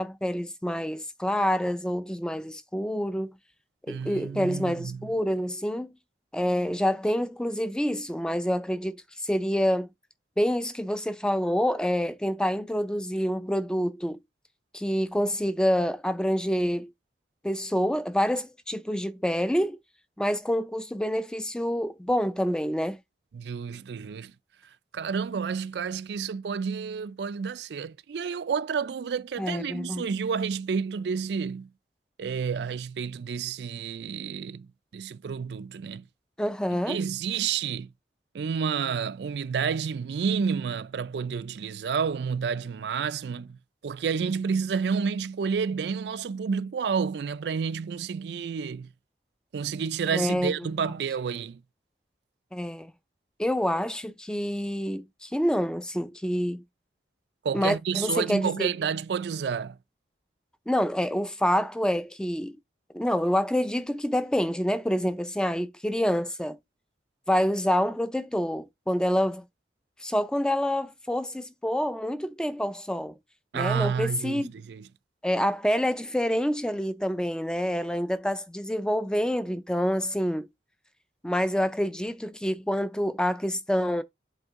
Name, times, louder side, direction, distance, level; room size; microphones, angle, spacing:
voice 1, 0.0-3.3 3.9-5.9 6.3-9.9 10.4-14.2 14.7-16.9 17.4-19.8 20.2-23.0 29.4-30.1 36.4-37.0 50.1-50.5 52.5-52.9 53.4-56.6 57.5-58.7 60.7-62.5 62.9-66.6 67.3-69.4 70.0-73.2 73.5-74.5 75.2-80.5 81.2-84.0, equal, 5° left, 0.3 m, -27 dB
voice 2, 3.9-5.0 23.3-24.3 24.9-31.7 32.2-34.7 34.9-36.0 36.9-37.9 38.3-43.6 43.8-48.9 49.5-51.6 57.4-59.8 73.5-74.8, right 6 dB, 75° right, 0.4 m, -30 dB
8.0 x 3.7 x 3.6 m
head